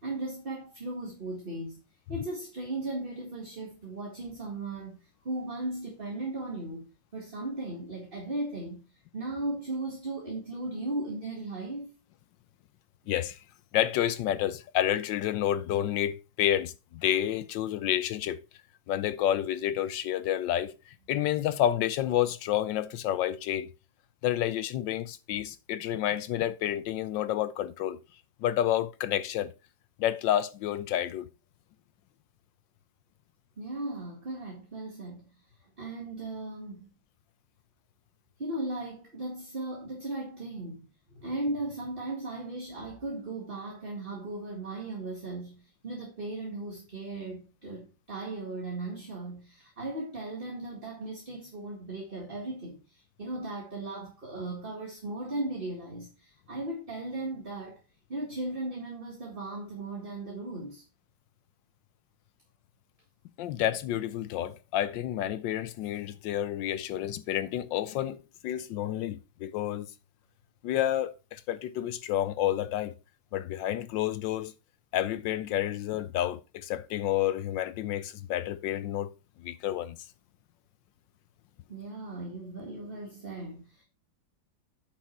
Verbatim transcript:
and respect flows both ways. It's a strange and beautiful shift watching someone who once dependent on you for something like everything now choose to include you in their life. Yes, that choice matters. Adult children no- don't need parents. They choose relationship. When they call, visit, or share their life, it means the foundation was strong enough to survive change. The realization brings peace. It reminds me that parenting is not about control, but about connection that lasts beyond childhood. Yeah, correct. Well said. And um, you know, like that's uh, that's the right thing. And uh, sometimes I wish I could go back and hug over my younger self. You know, the parent who's scared, uh, tired, and unsure. I would tell them that, that mistakes won't break ev- everything. You know, that the love uh, covers more than we realize. I would tell them that, you know, children remembers the warmth more than the rules. Mm, That's beautiful thought. I think many parents need their reassurance. Parenting often feels lonely because we are expected to be strong all the time. But behind closed doors, every parent carries a doubt. Accepting or humanity makes us better parents, not weaker ones. Yeah, you, you well said.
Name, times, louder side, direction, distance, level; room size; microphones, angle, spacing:
voice 1, 0.0-1.8 2.1-6.9 7.1-8.9 9.1-11.9 33.6-35.4 35.8-36.9 38.4-57.8 58.1-60.8 81.7-83.8, right 2 dB, 30° right, 2.0 m, -37 dB
voice 2, 13.1-13.4 13.7-18.4 18.9-23.7 24.2-28.0 28.4-29.5 30.0-31.3 63.4-69.9 70.6-72.9 73.3-74.5 74.9-79.1 79.4-80.0, left 11 dB, 75° left, 1.2 m, -29 dB
8.4 x 6.2 x 4.5 m
omnidirectional pair, 2.1 m